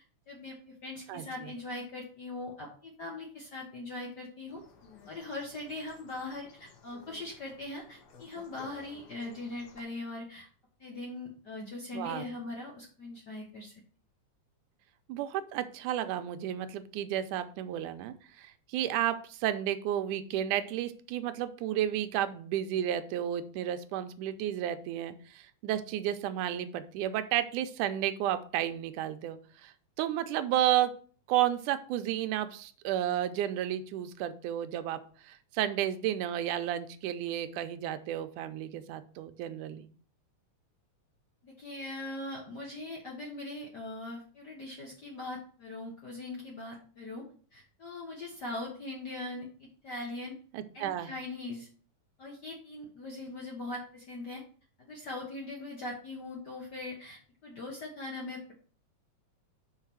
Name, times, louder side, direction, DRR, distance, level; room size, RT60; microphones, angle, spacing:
voice 1, 0.3-4.6 5.1-10.5 10.8-13.7 41.4-47.2 47.5-50.3 50.7-51.7 52.2-54.4 54.8-58.5, left 2 dB, 50° left, -2 dB, 1.2 m, -41 dB
voice 2, 1.1-1.5 11.9-12.2 15.1-30.9 31.3-35.0 35.2-39.9 50.5-51.1, right 11 dB, 85° right, 10 dB, 2.1 m, -32 dB
sound 1, 4.5-9.8, left 5 dB, 70° left, 2.7 m, -56 dB
5.7 x 4.7 x 6.0 m, 0.43 s
omnidirectional pair, 3.6 m